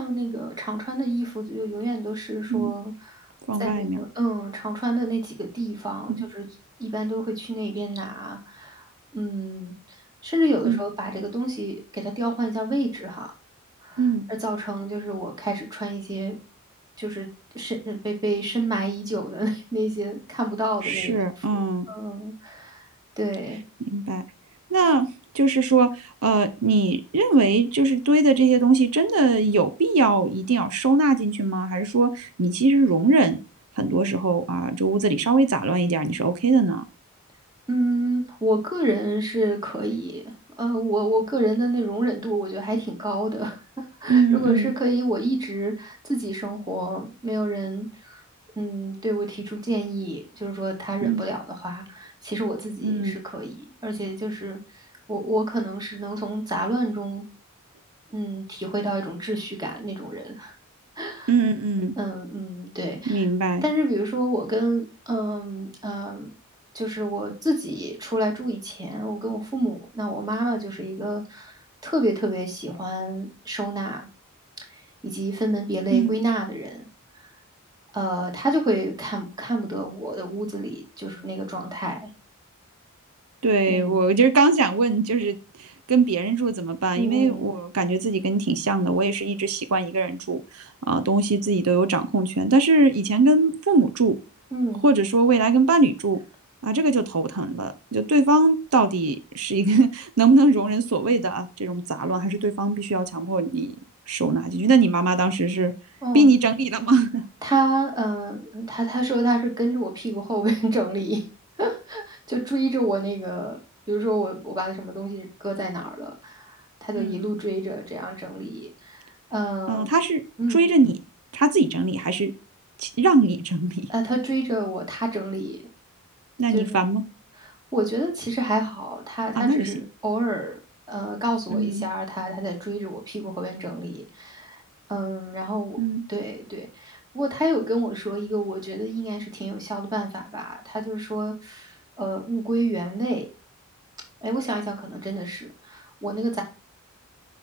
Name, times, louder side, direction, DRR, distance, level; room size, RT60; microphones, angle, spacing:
voice 1, 0.0-3.3 3.6-6.5 6.8-8.8 9.1-9.7 10.2-13.3 13.8-16.4 17.0-17.3 17.5-21.4 21.9-22.9 23.2-23.6 37.7-48.2 48.6-57.2 58.1-60.5 61.0-61.3 62.0-63.3 63.6-66.3 66.7-74.1 75.0-76.9 77.9-82.1 83.7-84.0 87.0-87.5 94.5-94.8 106.0-106.3 107.4-111.2 111.6-113.6 113.9-119.9 120.4-120.7 123.9-125.6 126.5-126.8 127.4-130.6 130.9-134.6 134.9-135.8 136.1-143.3 144.2-146.4, right 1 dB, 20° right, 2 dB, 2.1 m, -28 dB
voice 2, 3.5-4.0 6.1-6.2 10.6-10.8 14.0-14.3 20.8-21.9 23.9-24.2 24.7-25.1 25.3-33.4 33.8-36.8 44.1-44.7 51.0-51.2 52.8-53.1 61.3-61.9 63.1-63.7 75.9-76.2 83.4-94.1 94.8-96.2 96.6-103.7 104.1-105.7 106.1-107.2 117.0-117.2 119.7-120.2 120.5-121.0 121.3-122.3 122.8-123.8 126.4-127.0 129.4-129.7 131.5-131.9 135.8-136.0, right 3 dB, 90° right, 12 dB, 0.8 m, -21 dB
7.8 x 5.8 x 4.5 m, 0.31 s
head